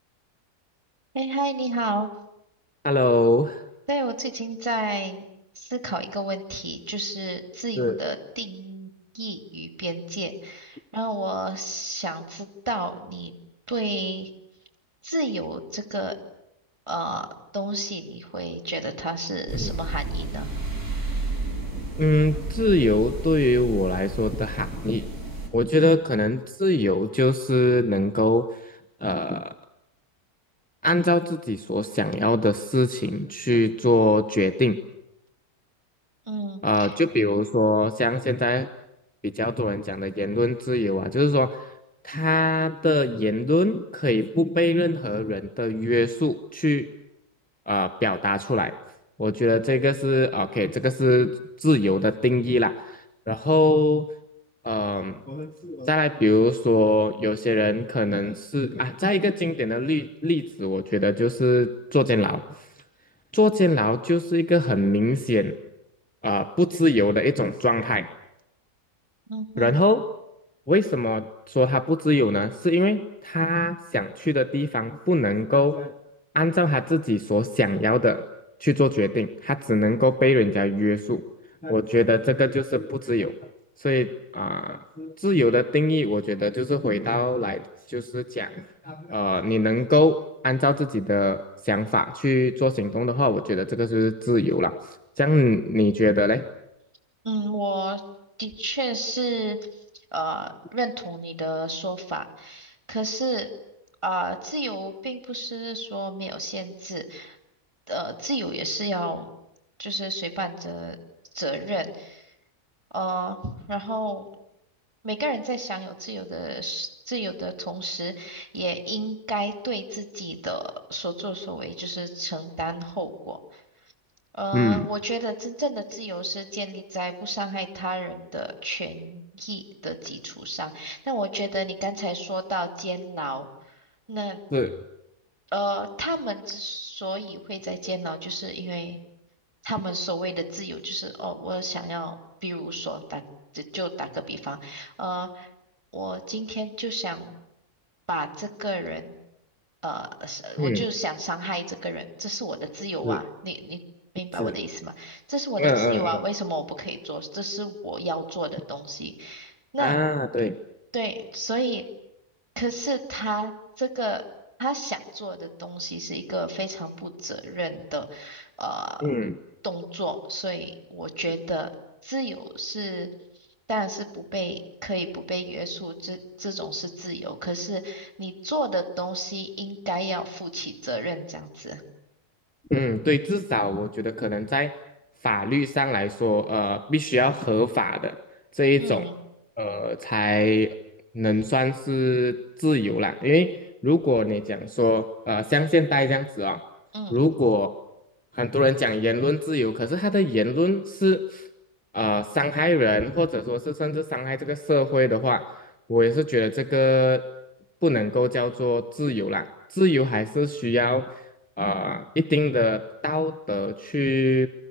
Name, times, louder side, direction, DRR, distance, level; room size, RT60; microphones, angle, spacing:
voice 1, 1.1-2.1 3.9-5.3 5.5-13.3 13.7-14.3 15.0-16.1 16.9-17.3 17.5-20.5 25.8-25.9 36.3-36.9 69.3-69.8 97.2-98.0 98.4-99.8 100.1-103.5 104.0-107.4 107.9-109.3 109.8-111.0 111.3-112.3 112.9-114.3 115.0-120.6 120.9-123.6 124.4-133.5 134.1-134.4 135.5-139.0 139.6-142.1 142.4-143.3 143.5-145.5 145.9-147.3 148.1-149.2 149.8-153.8 154.1-160.0 160.9-161.8 162.6-164.2 164.6-169.0 169.6-171.7 172.0-173.1 173.7-181.8 188.8-189.1 196.9-197.2, right 1 dB, 20° right, 7 dB, 2.8 m, -31 dB
voice 2, 2.8-3.6 7.8-8.0 19.6-19.7 22.0-25.1 25.5-29.5 30.8-34.8 36.6-38.7 39.2-41.7 42.0-46.8 47.7-48.7 49.2-51.3 51.6-54.1 54.6-62.4 63.3-65.6 66.2-68.1 69.6-70.0 70.7-75.9 76.3-78.2 78.6-81.2 81.6-83.3 83.8-90.2 90.4-96.4 124.5-124.9 134.5-134.7 150.6-150.8 153.0-153.2 154.4-154.5 155.6-156.2 159.8-160.5 169.0-169.3 182.7-184.7 185.2-188.2 188.5-189.1 189.6-190.7 191.1-193.5 193.8-196.6 197.1-197.7 198.3-201.5 201.9-207.2 207.8-211.1 211.6-214.5, left 1 dB, 5° left, 11 dB, 0.8 m, -23 dB
sound 1, 19.5-25.5, right 2 dB, 90° right, 7.4 m, -31 dB
29.0 x 23.5 x 8.4 m, 0.83 s
omnidirectional pair, 1.6 m